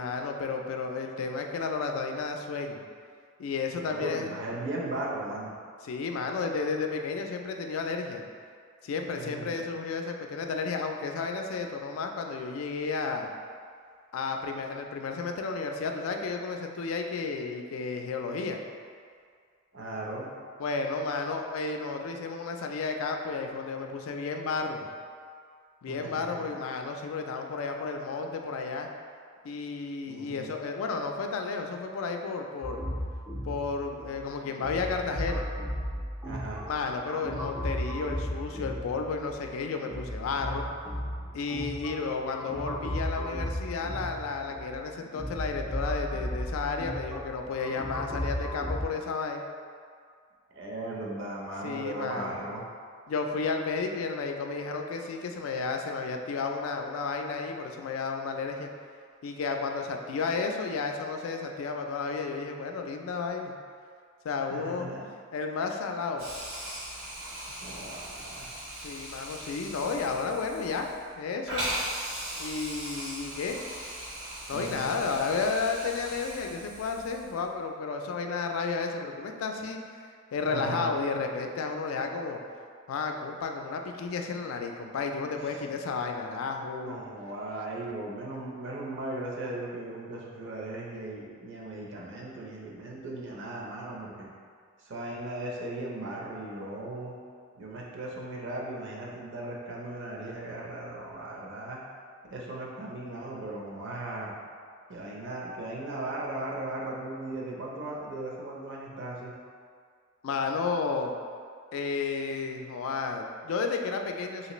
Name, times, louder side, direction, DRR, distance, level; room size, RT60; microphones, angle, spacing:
voice 1, 0.0-2.8 3.4-4.3 5.8-8.2 8.8-13.3 14.1-18.6 20.6-24.8 25.8-28.9 29.4-32.8 33.4-35.5 36.7-40.7 41.3-49.4 51.6-52.4 53.1-58.7 59.2-63.5 64.2-64.9 65.3-66.3 68.8-70.9 71.2-71.7 72.4-73.6 74.5-82.4 82.9-87.0 110.2-111.1 111.7-114.5, left 4 dB, 85° left, 4 dB, 0.3 m, -32 dB
voice 2, 3.7-5.5 9.2-9.6 19.7-20.3 25.9-26.0 26.3-26.6 30.1-30.5 36.2-36.6 41.9-42.1 50.5-52.6 64.5-65.1 67.5-68.5 74.5-74.9 80.5-80.9 86.8-94.3 94.8-97.1 97.5-101.8 102.3-104.4 104.9-109.3, right 2 dB, 60° right, -3 dB, 0.6 m, -37 dB
sound 1, 32.6-48.8, equal, 5° right, 0.4 m, -35 dB
Hiss, 66.2-77.4, right 1 dB, 80° right, 1.1 m, -39 dB
3.2 x 2.8 x 3.0 m, 2.1 s
head